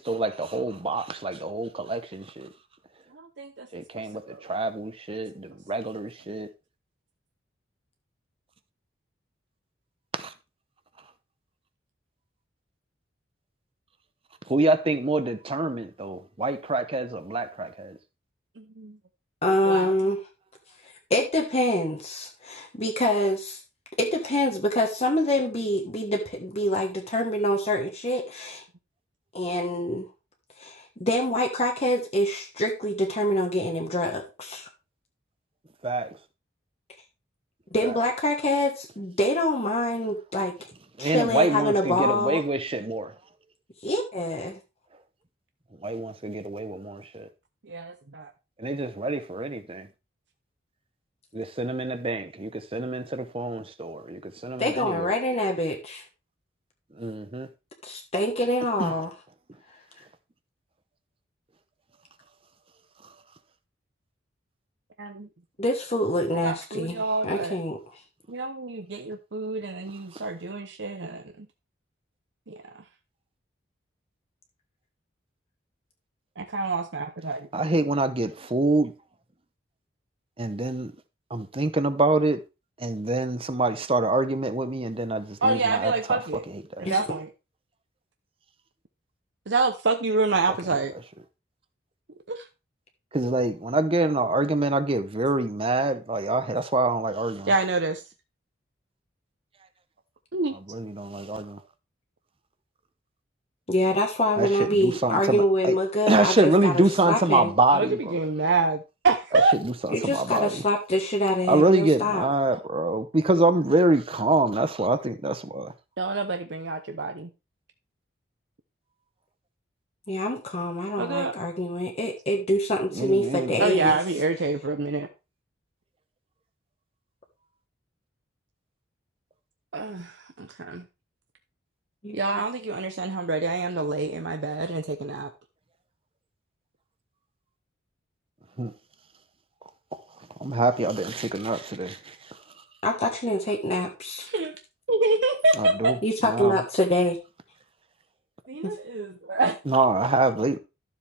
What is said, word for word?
So like the whole box, like the whole collection shit. I don't think that's it came with the travel shit, the regular shit. Who y'all think more determined though? White crackheads or black crackheads? Um, it depends because it depends because some of them be be de- be like determined on certain shit, and then white crackheads is strictly determined on getting them drugs. Facts. Then black crackheads, they don't mind like chilling, and white having ones a ball. Can get away with shit more. Yeah. White ones can get away with more shit. Yeah, that's bad. And they just ready for anything. You can send them in the bank. You can send them into the phone store. You can send them. They going anywhere. Right in that bitch. Mm-hmm. Stinking and all. And this food look nasty. Food, y'all, I can't. You know when you get your food and then you start doing shit and yeah. I kind of lost my appetite. I hate when I get food and then I'm thinking about it and then somebody start an argument with me and then I just oh, lose yeah, my I appetite. Like, fuck I fucking hate that. Definitely. Because that would fuck you ruin my appetite. Because, like, when I get in an argument, I get very mad. Like, I, that's why I don't like arguing. Yeah, I noticed. I really don't like arguing. Yeah, that's why that when I be arguing with Mugga, that shit really do something to my body. I be getting mad. That shit do something to my body. You just gotta slap this shit out of him. I really get stop. mad, bro, because I'm very calm. That's why I think that's why. Don't nobody bring out your body. Yeah, I'm calm. I don't okay. like arguing. It it do something to mm-hmm. me for days. Oh yeah, I be irritated for a minute. Uh, okay. Y'all, I don't think you understand how ready I am to lay in my bed and take a nap. I'm happy I didn't take a nap today. I thought you didn't take naps. I do. You talking nah. about today? No, I have late.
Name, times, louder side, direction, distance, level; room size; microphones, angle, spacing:
voice 1, 0.0-2.5 3.7-6.5 10.2-10.3 14.5-18.0 35.8-36.1 41.0-43.1 45.8-47.3 48.6-49.9 51.3-55.1 57.0-57.5 58.8-58.9 77.5-78.9 80.4-80.9 81.3-82.4 82.8-85.9 86.8-86.9 93.1-97.5 100.7-101.6 104.4-105.7 106.1-108.2 109.6-110.5 111.5-115.7 123.0-123.6 138.6-138.7 140.4-142.1 145.6-146.0 146.3-146.5 149.7-150.6, right 2 dB, 30° right, 0.8 m, -25 dB
voice 2, 3.2-3.7 4.3-4.6 18.6-19.0 19.6-19.9 47.7-48.3 65.0-65.3 66.4-67.5 68.3-71.5 72.5-72.6 76.4-77.5 85.4-86.4 86.8-87.3 89.5-90.9 92.3-92.4 97.5-98.0 100.3-100.5 107.7-109.6 116.0-117.3 121.0-121.3 123.6-125.1 129.7-130.8 132.1-135.3 144.3-144.5 144.9-146.0 148.5-149.6, right 3 dB, 65° right, 0.8 m, -26 dB
voice 3, 19.4-20.2 21.1-23.6 24.0-28.6 29.3-30.1 30.6-34.7 37.7-40.5 41.0-42.4 43.8-44.6 54.6-56.0 57.8-59.1 65.6-67.8 86.8-87.0 103.7-107.5 109.9-112.2 120.1-124.0 132.0-132.2 142.8-144.3 146.0-147.2 148.6-148.7, left 1 dB, 35° left, 1.4 m, -25 dB
12.5 x 7.2 x 3.4 m
head